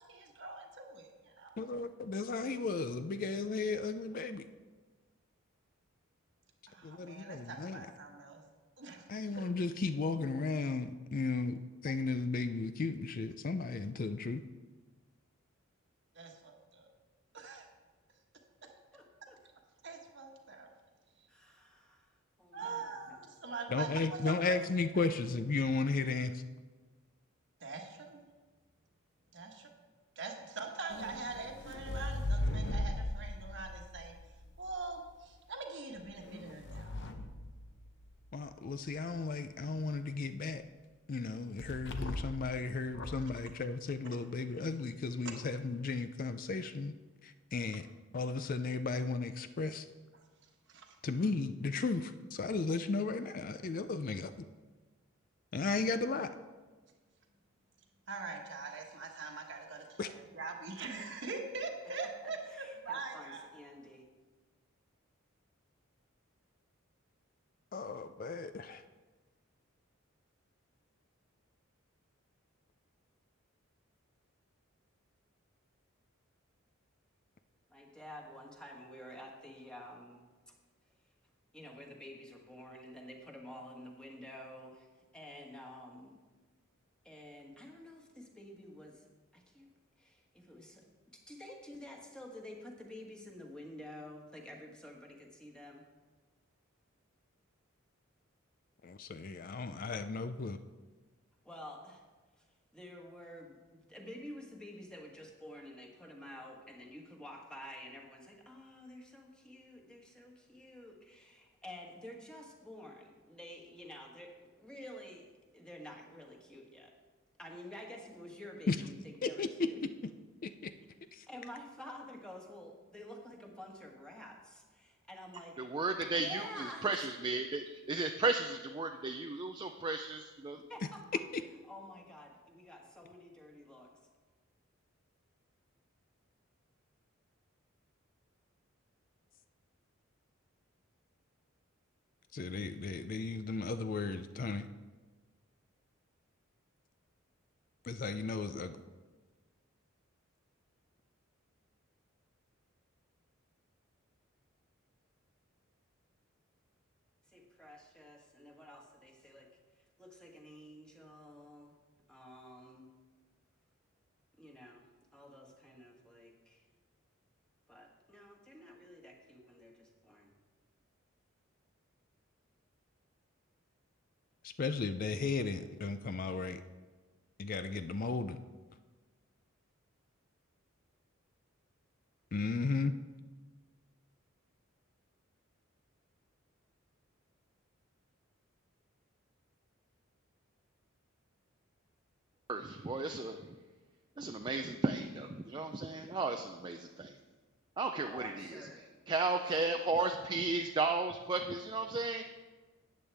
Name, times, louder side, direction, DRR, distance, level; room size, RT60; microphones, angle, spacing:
voice 1, 0.0-1.5 6.7-8.4 8.8-9.4 16.1-16.9 17.3-17.7 19.8-20.7 22.5-24.6 24.9-25.0 27.6-28.2 29.3-29.7 30.2-34.1 34.6-37.0 45.2-45.3 47.7-47.8 50.7-50.9 58.1-63.5, right 4 dB, 60° right, 3 dB, 1.3 m, -43 dB
voice 2, 1.6-4.4 6.8-7.9 9.1-14.4 23.7-26.4 38.3-40.6 41.1-46.9 47.2-47.9 48.1-49.8 51.0-54.5 55.5-56.3 60.0-60.1 67.7-68.8 98.8-100.6 118.7-118.8 119.2-119.7 120.4-120.7 121.1-121.2 142.3-144.7 147.9-148.8 174.4-176.6 177.4-178.4 182.3-182.9, left 4 dB, 40° left, 11 dB, 0.4 m, -35 dB
voice 3, 18.6-19.4 21.3-22.1 22.4-22.9 62.0-64.1 77.7-80.5 81.5-86.2 87.0-89.1 89.3-89.7 90.0-90.8 91.1-95.8 101.4-102.0 102.4-102.5 102.7-115.3 115.5-116.9 117.4-119.8 121.3-125.7 126.2-127.1 130.5-133.9 157.3-159.5 160.0-161.7 162.1-162.9 164.4-164.8 165.1-166.6 167.7-170.3 198.0-198.9 199.3-199.9, left 1 dB, 5° left, 0 dB, 1.4 m, -50 dB
sound 1, 30.9-35.0 36.0-38.3 41.6-42.5 42.9-43.3, left 1 dB, 55° left, 0.8 m, -38 dB
voice 4, 125.6-130.6 192.5-193.6 194.2-197.2 197.8-198.6 199.1-202.3, right 3 dB, 20° right, 5 dB, 0.4 m, -34 dB
13.5 x 8.8 x 3.4 m, 1.3 s
head